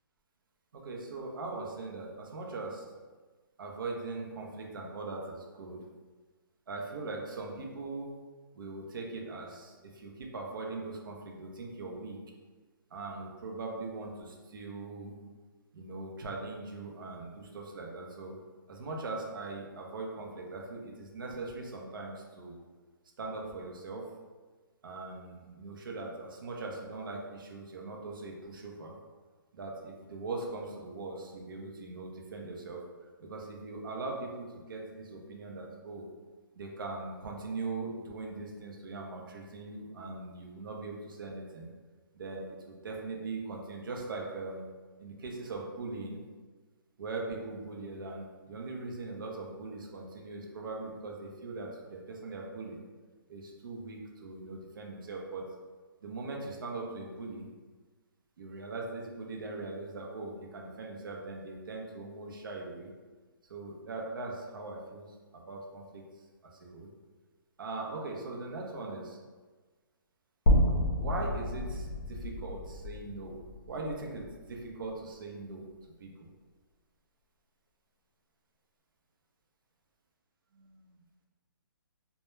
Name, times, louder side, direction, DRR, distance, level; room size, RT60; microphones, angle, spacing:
voice 1, 0.7-2.8 3.6-5.8 6.7-8.1 8.5-12.2 12.9-15.1 15.7-18.3 18.7-22.6 23.2-24.1 24.8-28.9 29.5-32.9 33.2-36.0 36.6-41.7 42.1-44.6 45.0-46.2 47.0-52.8 53.3-55.5 56.0-57.4 58.4-62.9 63.5-65.1 65.3-66.0 66.6-66.9 67.6-69.2 71.0-73.4 73.7-75.7 76.0-76.3 80.6-80.9, right 3 dB, 65° right, 0 dB, 0.6 m, -40 dB
sound 1, 70.5-74.7, left 1 dB, 55° left, 0.5 m, -30 dB
2.2 x 2.0 x 3.1 m, 1.4 s
hypercardioid pair, 170°, 12 cm